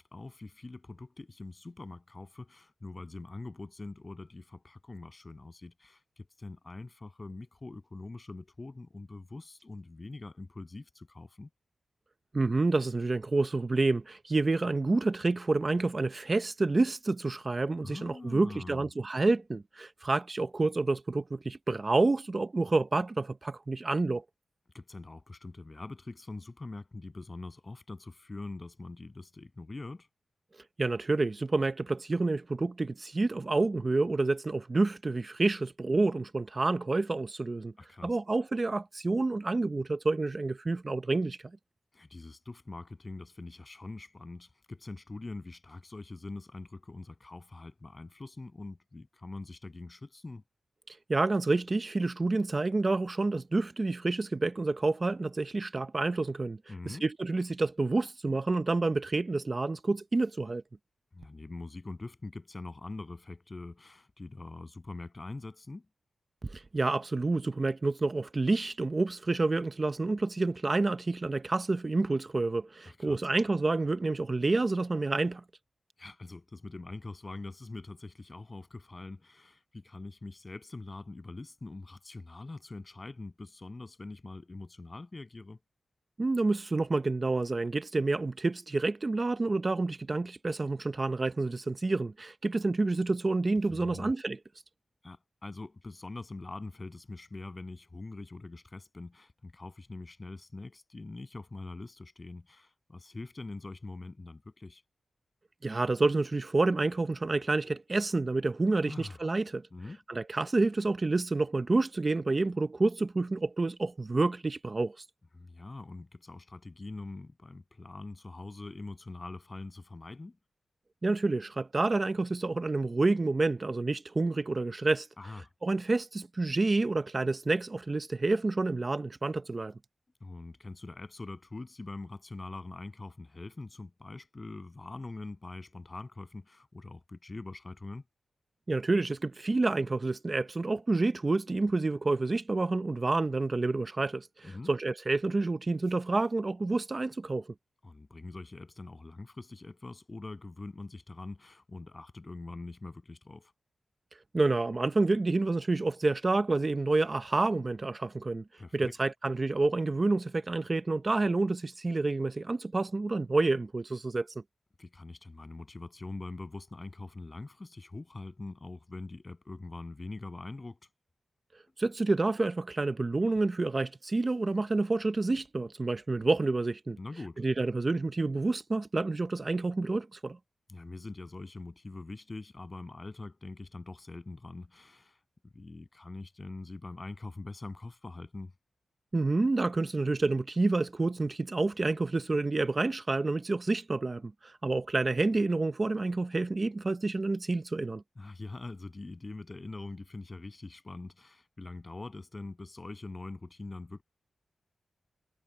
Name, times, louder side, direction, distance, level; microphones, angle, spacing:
voice 1, 0.0-11.5 17.8-18.9 24.7-30.1 37.8-38.2 41.9-50.4 56.7-57.0 61.1-65.9 72.9-73.2 76.0-85.6 93.7-94.1 95.0-104.8 108.8-109.2 109.7-110.0 115.3-120.4 125.2-125.4 130.2-138.0 144.4-144.7 147.8-153.5 158.6-158.9 164.8-170.8 177.0-177.4 180.7-188.5 198.2-204.0, left 3 dB, 35° left, 7.5 m, -43 dB
voice 2, 12.3-24.2 30.8-37.7 38.0-41.4 50.9-56.6 56.8-60.6 66.4-75.4 86.2-94.4 105.6-109.7 110.1-115.0 121.0-129.7 138.7-147.5 154.3-158.4 158.7-164.3 171.8-177.0 177.4-180.4 189.1-198.0, right 3 dB, 35° right, 0.7 m, -29 dB
wide cardioid pair, 75°, 0 cm